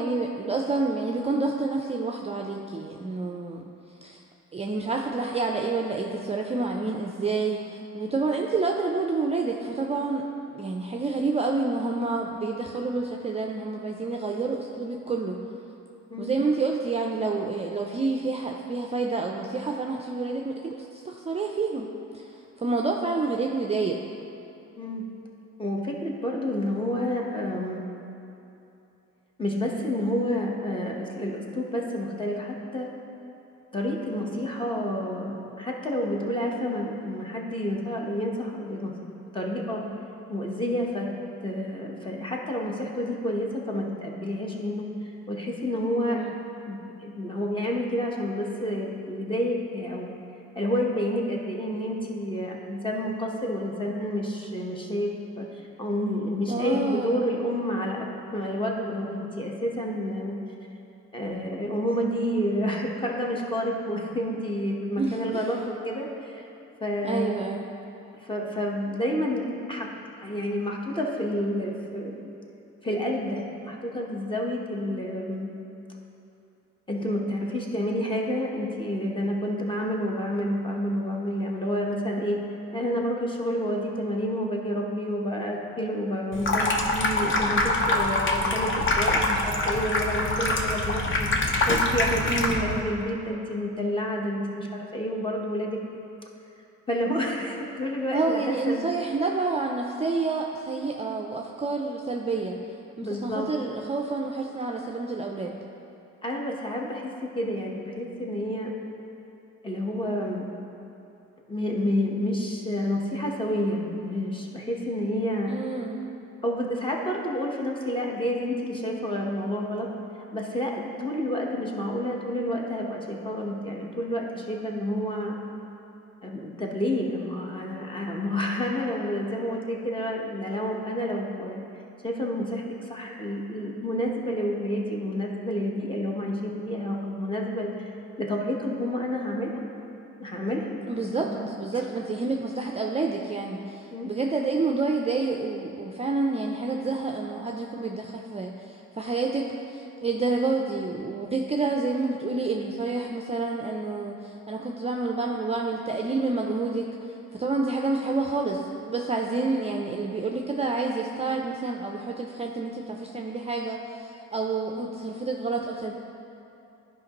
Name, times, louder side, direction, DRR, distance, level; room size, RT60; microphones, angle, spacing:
voice 1, 0.0-3.6 4.0-4.2 4.5-10.2 10.5-15.4 16.2-21.9 22.1-24.0 46.0-46.3 56.5-57.3 65.0-65.5 67.0-67.6 92.3-92.7 98.1-102.6 103.0-105.6 115.5-116.1 140.9-156.9 157.3-166.0, right 3 dB, 20° right, 1 dB, 0.4 m, -28 dB
voice 2, 25.6-27.9 29.4-32.9 33.7-39.8 40.3-41.1 41.4-44.9 45.3-46.2 46.7-50.1 50.5-55.5 55.8-58.1 58.3-60.4 61.1-66.5 66.8-67.4 68.2-69.9 70.2-72.3 72.8-75.5 76.9-82.4 82.7-95.8 96.9-98.8 103.0-103.5 106.2-107.1 107.3-108.7 109.6-110.5 111.5-115.6 116.4-119.9 120.3-125.4 126.2-131.6 132.0-137.9 138.2-139.5 140.2-140.7 141.0-141.5 143.9-144.1, equal, 15° left, -1 dB, 1.1 m, -29 dB
Water tap faucet / Sink (filling or washing), 86.3-92.8, left 2 dB, 40° left, 0.8 m, -25 dB
11.0 x 5.1 x 3.0 m, 2.8 s
cardioid pair, 90°, 30 cm